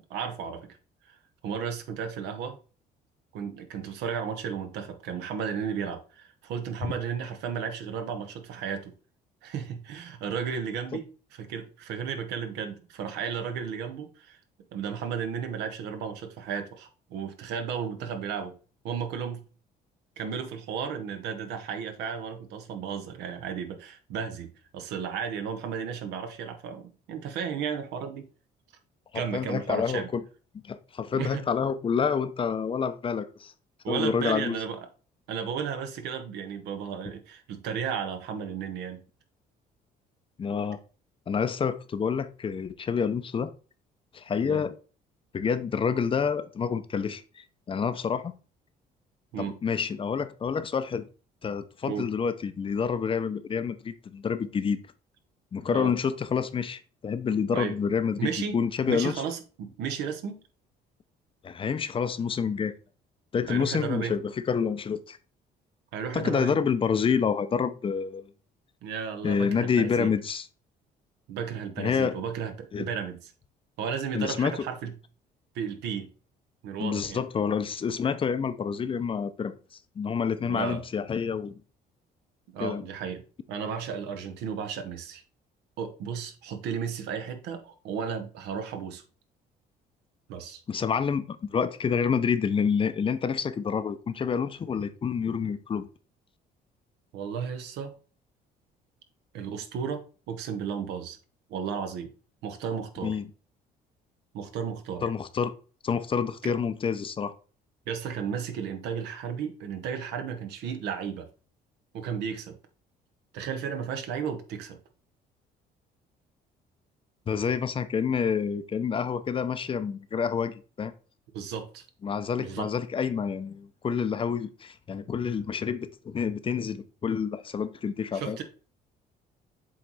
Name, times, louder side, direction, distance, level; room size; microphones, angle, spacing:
voice 1, 0.1-0.8 1.1-1.2 1.4-2.6 3.3-8.9 9.4-14.4 14.7-18.5 18.8-19.5 20.2-28.3 29.1-30.1 31.1-31.5 33.8-34.8 35.3-39.0 44.4-44.6 49.3-49.6 51.8-52.1 55.7-55.9 57.5-57.8 58.2-58.6 58.9-60.4 63.5-64.1 65.9-66.6 68.8-70.1 71.3-73.2 73.8-74.9 75.5-76.1 76.6-77.2 80.4-80.8 82.5-83.2 83.5-85.2 85.8-89.0 90.3-90.6 97.1-97.9 99.3-101.2 101.5-102.1 102.4-103.2 104.3-105.1 106.4-106.6 107.9-111.3 111.9-112.6 113.3-114.8 121.3-121.8 122.4-122.7 128.1-128.4, right 7 dB, 85° right, 1.2 m, -34 dB
voice 2, 29.1-30.2 30.6-33.5 33.9-34.6 40.4-40.8 41.3-43.5 44.1-44.8 45.3-48.3 49.4-51.1 51.4-54.8 55.5-59.1 61.4-62.7 63.3-65.2 66.1-68.3 69.2-70.4 71.8-72.2 72.7-72.9 74.1-74.5 76.8-79.6 80.0-81.6 82.6-82.8 90.7-95.9 103.0-103.2 105.0-105.5 105.8-107.3 117.3-120.9 122.0-128.4, left 6 dB, 30° left, 0.6 m, -28 dB
7.7 x 3.2 x 4.1 m
cardioid pair, 110°, 17 cm